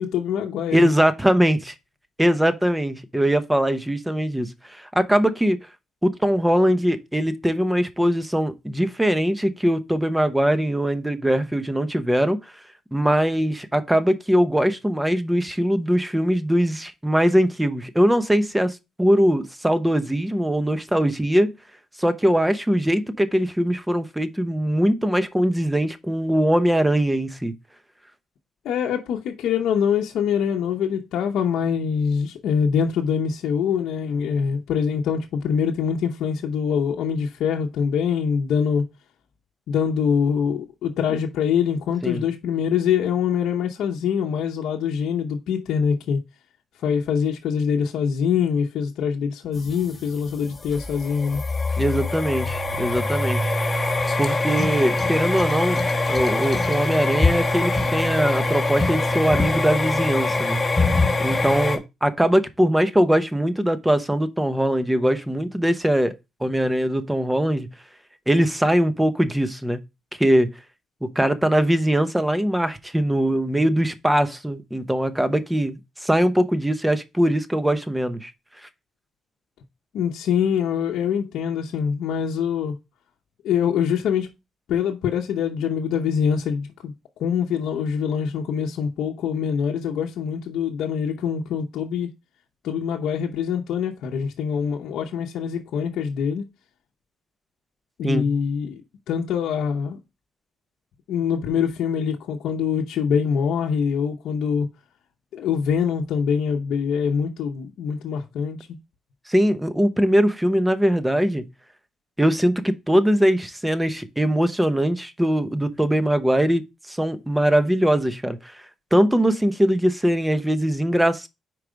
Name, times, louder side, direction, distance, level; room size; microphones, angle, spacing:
voice 1, 0.0-0.9 28.6-38.8 39.7-46.2 46.8-51.4 79.9-82.8 83.4-84.3 84.7-86.9 87.2-92.1 92.6-96.5 98.0-98.8 99.1-100.0 101.1-104.7 105.3-108.8, left 7 dB, 80° left, 0.7 m, -24 dB
voice 2, 0.7-1.7 2.2-5.6 6.0-12.4 12.9-21.5 22.0-27.5 41.1-41.2 42.0-42.2 51.8-53.5 54.2-55.8 56.1-60.6 61.2-66.1 66.4-67.7 68.3-69.8 70.2-70.5 71.0-75.7 76.0-78.3 98.0-98.4 109.3-111.5 112.2-118.5 118.9-121.3, equal, 5° right, 0.8 m, -21 dB
sound 1, 49.6-61.8, left 2 dB, 20° left, 1.3 m, -23 dB
4.8 x 4.6 x 5.0 m
cardioid pair, 90°, 0 cm